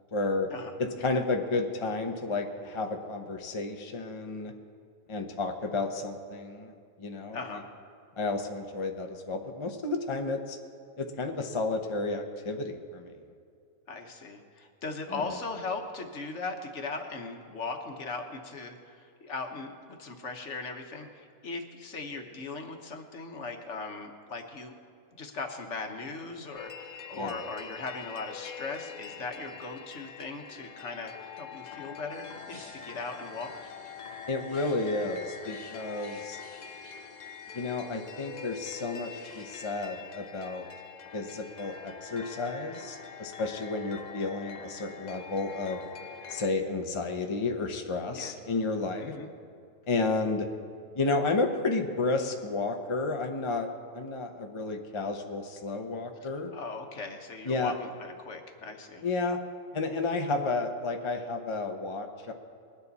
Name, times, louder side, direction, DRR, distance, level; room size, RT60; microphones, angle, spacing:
voice 1, 0.1-0.5 0.8-4.5 5.1-6.7 7.0-7.6 8.2-10.6 11.0-13.2 15.1-15.3 27.1-27.4 34.3-36.4 37.5-40.7 41.1-45.8 46.3-49.2 49.9-50.5 50.9-56.5 57.4-57.7 59.0-59.4 59.7-62.3, left 3 dB, 30° left, 4 dB, 0.6 m, -31 dB
voice 2, 7.3-7.7 13.9-24.8 25.2-33.5 48.1-48.4 49.0-49.3 56.5-59.0, left 3 dB, 55° left, 4 dB, 1.3 m, -39 dB
sound 1, 26.6-46.5, left 6 dB, 70° left, 0.4 m, -44 dB
sound 2, 32.1-39.7, equal, 25° right, 2.5 m, -56 dB
20.5 x 9.7 x 4.1 m, 2.3 s
omnidirectional pair, 1.5 m